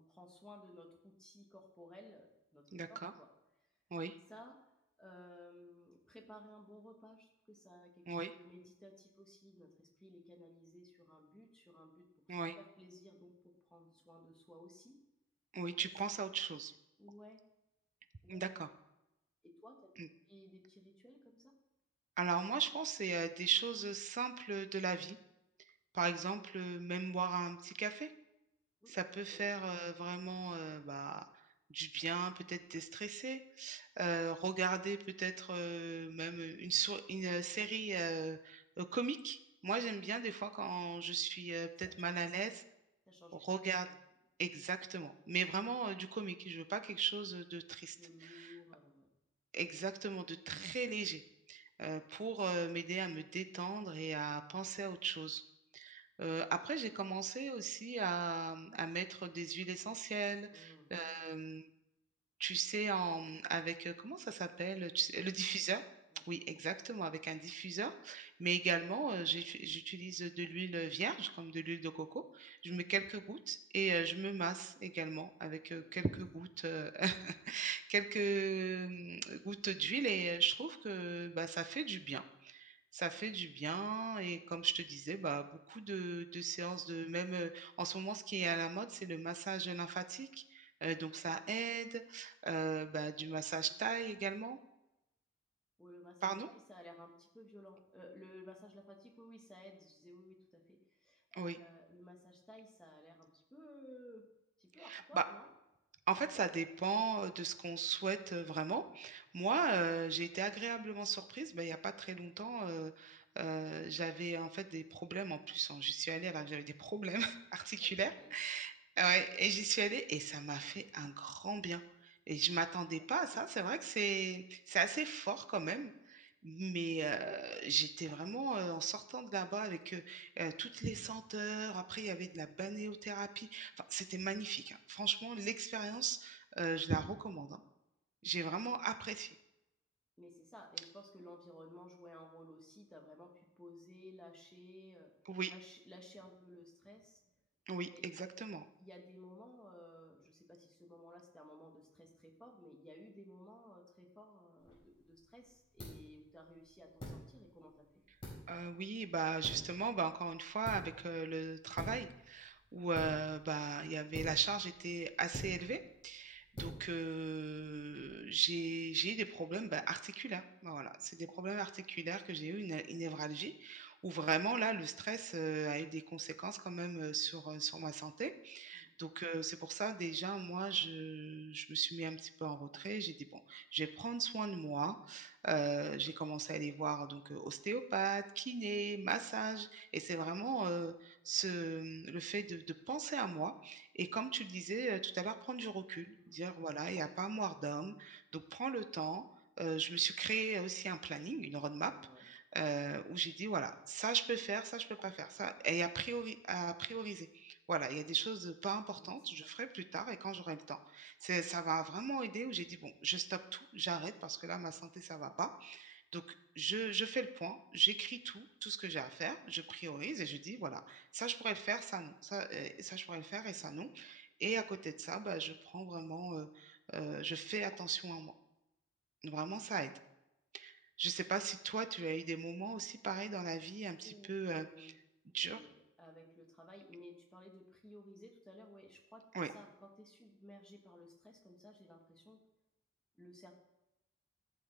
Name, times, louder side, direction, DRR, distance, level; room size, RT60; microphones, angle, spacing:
voice 1, 0.0-2.6 2.9-3.3 4.3-4.5 5.0-13.3 13.6-15.0 15.8-15.9 17.0-17.4 18.2-18.4 19.6-19.9 20.3-21.5 28.8-28.9 29.3-29.4 42.0-42.1 43.1-43.5 43.9-44.0 47.9-49.1 60.5-61.3 66.1-66.2 72.7-73.0 75.7-76.1 91.2-91.3 93.7-93.8 95.8-104.3 104.6-105.5 117.8-118.3 123.3-123.4 140.2-145.1 145.5-147.2 147.9-148.0 148.8-158.0 178.7-178.9 196.1-196.4 201.9-202.3 209.0-209.1 209.4-209.5 223.5-223.6 234.0-234.3 234.6-234.9 235.5-242.4 243.1-243.5, left 1 dB, 5° left, 0 dB, 1.3 m, -57 dB
voice 2, 2.7-3.1 3.9-4.2 8.1-8.3 12.3-12.6 15.5-16.7 18.3-18.7 20.0-20.1 22.2-25.2 25.9-28.1 28.9-31.2 31.7-42.6 43.3-43.9 44.4-48.0 48.2-48.5 49.5-51.2 51.5-55.4 55.7-61.7 62.4-65.8 66.3-94.6 96.2-96.5 101.4-101.6 104.9-105.2 106.1-137.6 138.2-139.3 145.3-145.5 147.7-148.6 158.5-199.2 199.6-216.2 216.6-228.3 229.2-229.9 230.5-234.9 235.3-235.6 239.3-239.5, right 5 dB, 40° right, 11 dB, 0.5 m, -38 dB
sound 1, 154.6-168.1, equal, 30° left, 4.4 m, -50 dB
14.5 x 6.9 x 3.3 m, 0.87 s
head